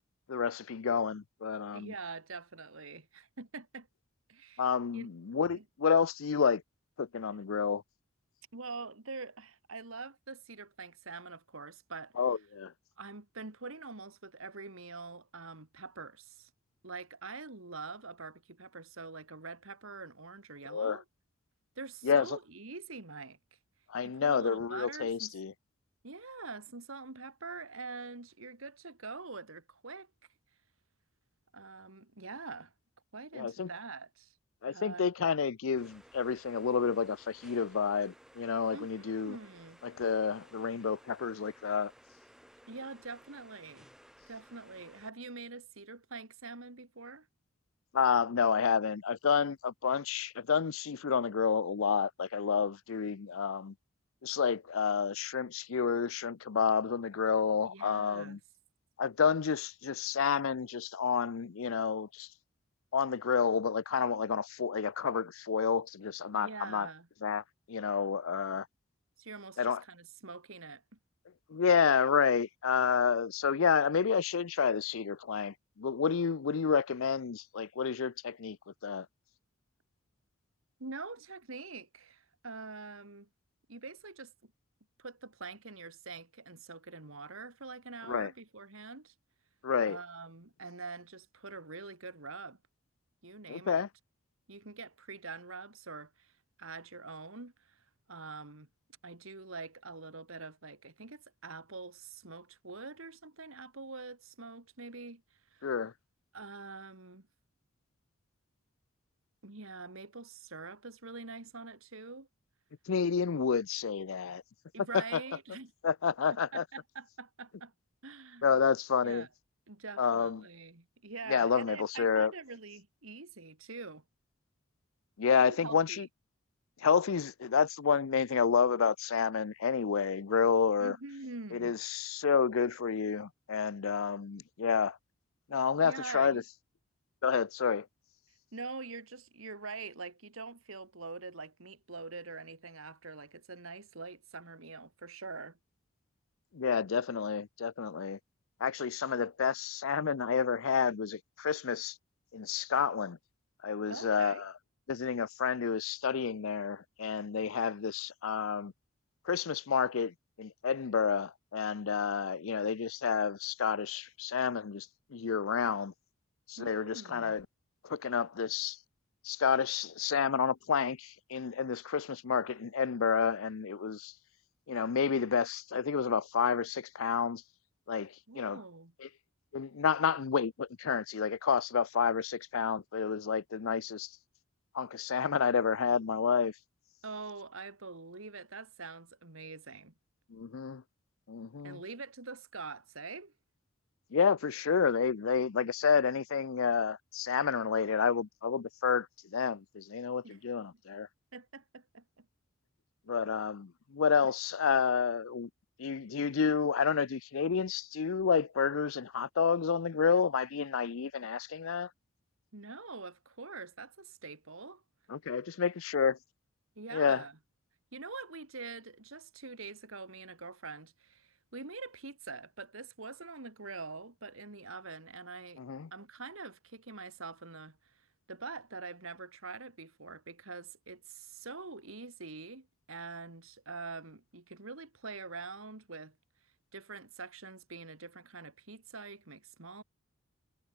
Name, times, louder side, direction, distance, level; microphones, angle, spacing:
voice 1, 0.3-1.9 4.6-6.6 7.0-7.8 12.2-12.7 20.7-21.0 22.0-22.3 23.9-25.5 33.3-33.7 34.6-39.4 39.8-41.9 47.9-53.7 54.2-58.4 59.0-62.3 62.9-66.9 67.2-68.7 69.6-69.8 71.5-78.6 78.8-79.1 88.1-88.3 89.6-90.0 93.5-93.9 105.6-105.9 112.9-114.4 114.9-115.2 115.8-116.6 118.4-119.2 120.0-120.5 121.3-122.3 125.2-126.1 126.8-131.0 131.5-135.0 135.5-136.4 137.2-137.9 146.5-148.2 148.6-151.9 152.3-153.2 153.6-154.5 154.9-158.7 159.3-165.9 166.5-167.5 167.8-168.8 169.2-174.1 174.7-177.4 177.9-178.6 179.0-179.1 179.5-184.1 184.7-186.5 190.3-190.8 191.3-191.8 194.1-199.1 199.3-201.1 203.1-205.5 205.8-211.9 215.1-216.2 216.9-217.2 225.6-225.9, left 6 dB, 85° left, 0.5 m, -29 dB
voice 2, 1.7-3.9 4.3-4.7 4.9-5.1 5.6-5.7 8.5-12.2 13.0-16.5 16.8-21.0 21.8-23.4 24.0-25.3 26.0-30.1 31.5-32.7 33.1-34.3 34.6-35.1 38.7-39.8 42.7-43.9 44.3-47.3 57.6-58.4 66.3-67.1 69.2-70.8 80.8-83.3 83.7-84.5 85.0-89.1 89.9-92.6 93.2-93.8 94.5-96.3 96.6-97.8 98.1-98.7 99.0-105.2 105.5-105.7 106.3-107.3 109.4-112.3 114.7-115.7 116.3-117.7 118.0-118.6 119.0-119.3 119.7-124.0 125.4-126.1 130.8-131.7 135.8-136.4 138.5-145.6 153.9-154.4 166.6-167.4 178.3-178.9 187.0-189.9 191.6-193.3 200.2-200.4 201.3-202.3 212.5-214.8 216.8-217.4 217.9-225.6 225.9-227.8 228.3-236.2 236.7-239.8, right 4 dB, 90° right, 2.2 m, -45 dB
sound 1, 35.8-45.1, equal, 5° right, 3.6 m, -59 dB
head